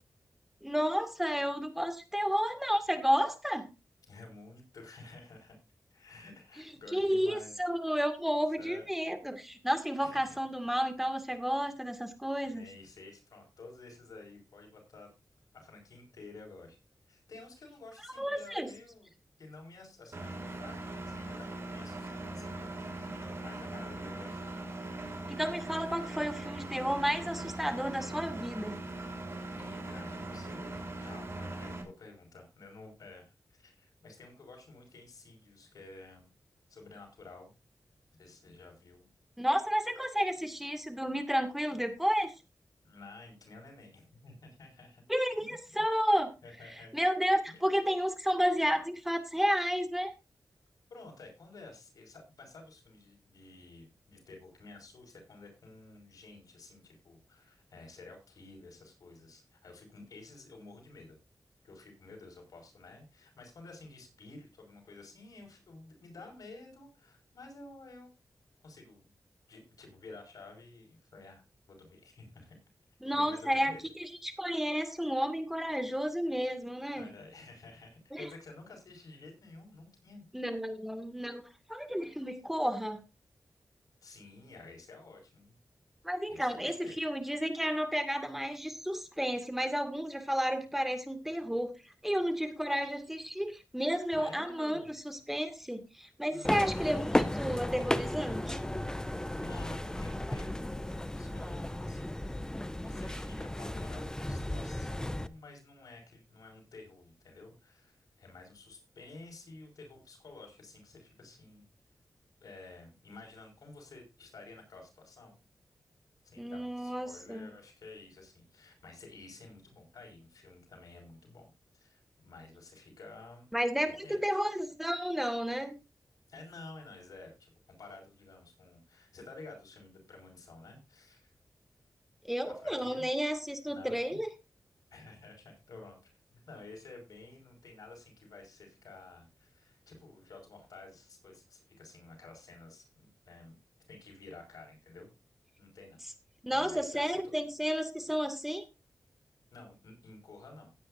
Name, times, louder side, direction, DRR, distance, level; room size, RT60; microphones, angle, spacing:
voice 1, 0.6-3.7 6.9-12.7 18.1-18.7 25.3-28.8 39.4-42.3 45.1-46.3 46.9-50.1 73.0-77.1 78.1-78.3 80.3-81.4 81.7-83.0 86.0-91.7 92.0-98.6 116.4-117.5 123.5-125.7 132.2-134.3 146.4-148.6, equal, 5° right, 8 dB, 2.2 m, -32 dB
voice 2, 4.1-5.6 5.9-7.6 8.6-8.8 10.0-10.4 12.5-15.1 15.5-16.8 17.1-19.1 19.4-24.7 29.5-36.3 36.7-37.5 38.2-39.1 42.8-45.0 45.4-45.5 46.4-46.9 50.9-61.2 61.6-68.1 68.6-69.1 69.5-72.6 73.1-73.8 77.0-80.3 84.0-85.6 86.3-87.0 94.1-94.9 96.3-97.1 99.4-102.1 102.6-111.6 112.4-115.4 116.2-123.5 124.0-124.4 126.3-127.5 127.8-131.3 132.6-133.1 133.7-134.0 134.9-143.6 143.9-145.1 145.6-146.0 146.5-147.2 149.5-150.7, left 3 dB, 85° left, 2 dB, 5.5 m, -52 dB
Engine, 20.1-31.8, right 2 dB, 45° right, 3.5 m, -40 dB
sound 1, 96.4-105.3, left 1 dB, 10° left, 0.8 m, -34 dB
17.5 x 9.5 x 2.7 m, 0.25 s
wide cardioid pair, 85°, 6 cm